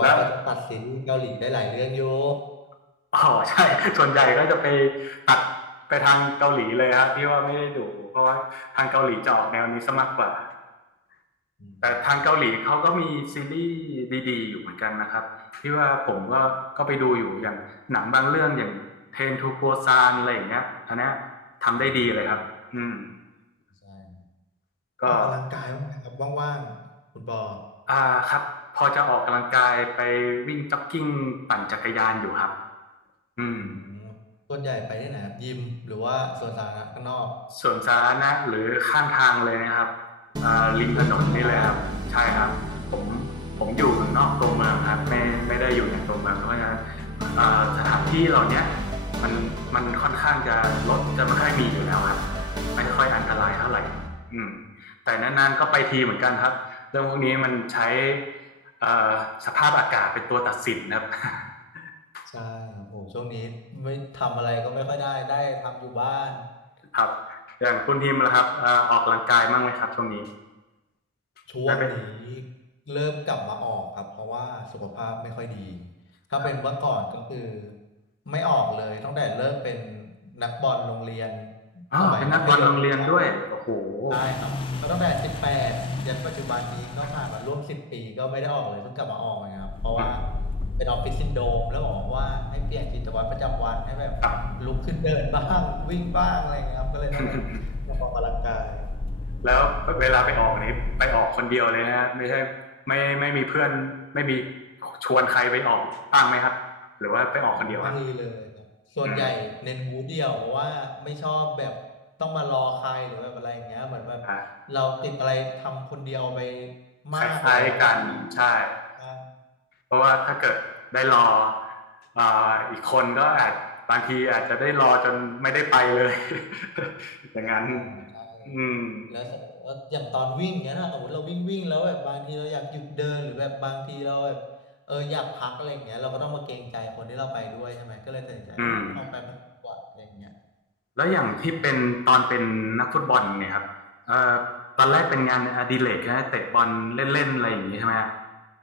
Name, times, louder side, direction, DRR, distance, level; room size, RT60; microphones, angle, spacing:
voice 1, 0.0-2.3 11.6-11.8 22.0-22.4 23.8-24.1 25.1-26.8 27.1-27.6 33.6-34.1 34.5-37.3 40.9-41.7 53.4-53.7 54.7-54.8 62.3-66.5 71.5-72.4 72.9-75.9 76.3-77.7 78.3-81.5 82.0-82.7 83.0-83.1 84.1-84.5 84.8-90.2 90.8-94.1 94.6-97.4 98.0-98.8 107.7-108.6 109.0-111.7 112.2-114.2 114.7-116.7 117.0-117.9 119.0-119.3 127.4-128.5 129.1-134.3 134.9-139.2 139.6-140.3 141.4-141.5, left 3 dB, 80° left, 6 dB, 1.1 m, -29 dB
voice 2, 3.1-5.5 5.9-10.5 11.8-15.2 15.5-17.6 17.9-18.8 19.1-21.2 21.6-22.4 22.7-23.1 25.0-25.4 27.9-28.5 28.7-32.5 33.4-33.8 37.6-39.9 40.4-41.7 42.1-42.6 42.9-43.3 43.6-48.7 49.2-52.2 52.8-53.9 54.3-58.2 58.8-61.4 61.7-62.2 66.9-70.3 71.7-71.9 81.9-84.2 90.0-90.1 94.2-94.4 97.1-97.6 99.4-102.5 102.9-104.5 104.8-106.5 107.0-107.9 109.1-109.3 114.2-114.4 117.2-118.7 119.9-120.6 120.9-121.5 122.2-123.6 123.9-127.9 128.5-129.0 138.6-139.0 141.0-143.6 144.1-144.4 144.8-148.1, left 4 dB, 50° left, 5 dB, 0.7 m, -22 dB
sound 1, 40.4-54.1, equal, 20° right, 1.0 m, -29 dB
sound 2, 84.1-87.6 89.6-101.2, left 2 dB, 25° left, 0.4 m, -30 dB
8.0 x 6.6 x 6.2 m, 1.0 s
head